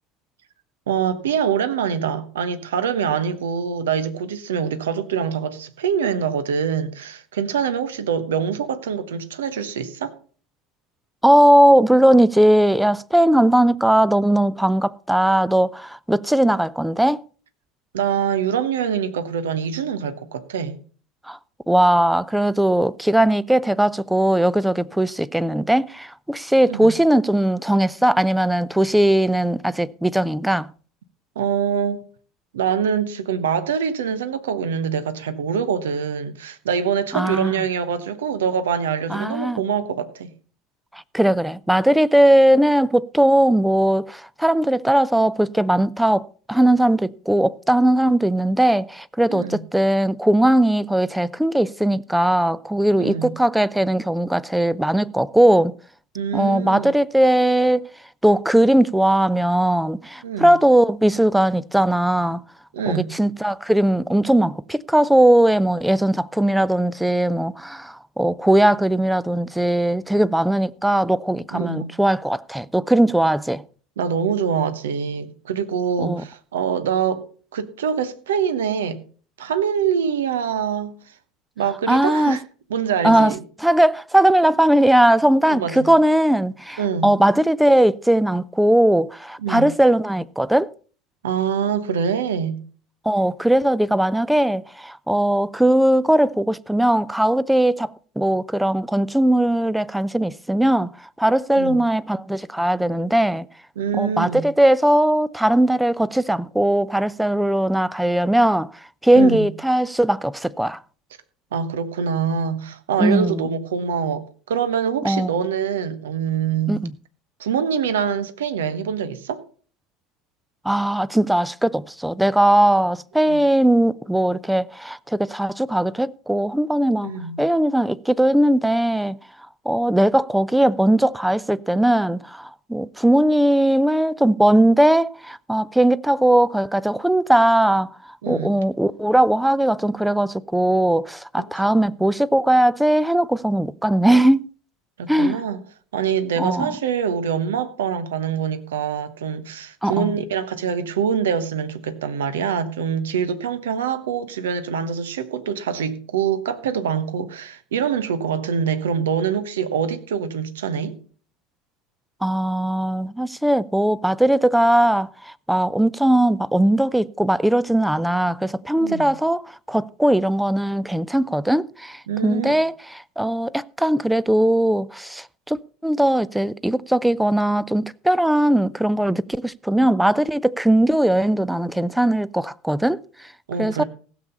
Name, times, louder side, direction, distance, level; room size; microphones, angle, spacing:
voice 1, 0.9-10.1 17.9-20.8 26.7-26.9 31.3-32.0 32.5-40.3 49.3-49.6 53.0-53.3 56.1-56.9 60.2-60.5 62.7-63.1 71.5-71.9 74.0-77.2 77.5-79.0 79.4-81.0 81.6-82.4 82.7-83.4 85.5-85.9 86.8-87.1 89.4-89.7 91.2-92.6 101.6-101.8 103.8-104.5 109.1-109.5 111.5-116.7 117.4-119.4 123.3-123.4 127.0-127.4 138.2-138.5 141.4-141.5 145.0-145.6 145.9-161.0 168.8-169.1 172.1-172.5 183.5-183.8, right 7 dB, 70° right, 1.0 m, -24 dB
voice 2, 11.2-17.2 21.3-21.4 21.7-30.7 37.1-37.6 39.1-39.6 40.9-46.2 46.5-55.7 56.3-57.9 58.2-62.4 62.9-73.6 76.0-76.2 81.9-82.4 83.0-90.7 93.1-100.9 101.2-103.5 104.0-108.7 109.0-110.8 113.0-113.5 115.0-115.3 116.7-116.9 120.6-127.1 127.4-129.2 129.7-137.9 138.3-144.5 145.1-145.4 146.4-146.8 149.8-150.2 162.2-183.0 183.6-183.8, right 1 dB, 5° right, 0.5 m, -19 dB
16.0 x 7.2 x 5.4 m
figure-of-eight pair, 75°, 0 cm